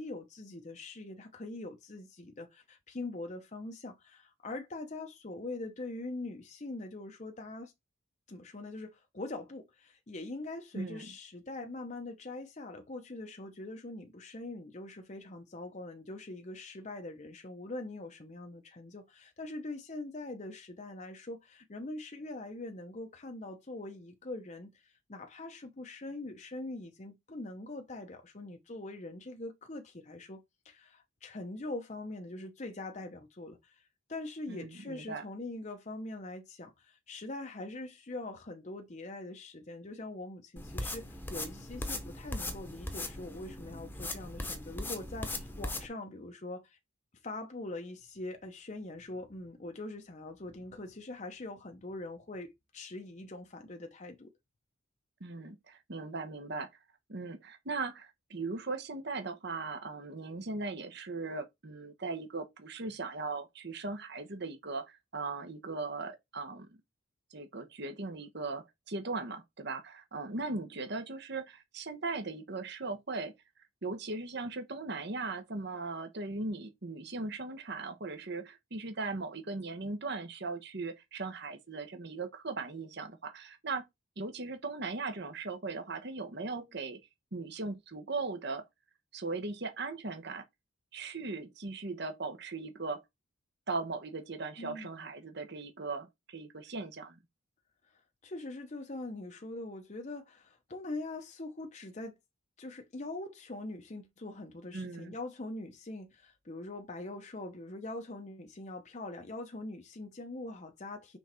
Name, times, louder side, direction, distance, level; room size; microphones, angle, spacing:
voice 1, 0.0-7.7 8.3-46.8 47.2-54.3 94.6-94.9 97.8-102.2 102.6-111.2, left 2 dB, 35° left, 0.8 m, -43 dB
voice 2, 10.7-11.1 34.5-35.2 55.2-56.7 57.1-66.8 67.3-73.3 73.8-83.8 84.2-87.0 87.3-88.7 89.1-90.4 90.9-93.0 93.7-97.2 104.7-105.2, right 3 dB, 55° right, 1.1 m, -38 dB
sound 1, 40.6-45.9, left 1 dB, 10° left, 1.0 m, -39 dB
5.9 x 3.8 x 4.4 m
head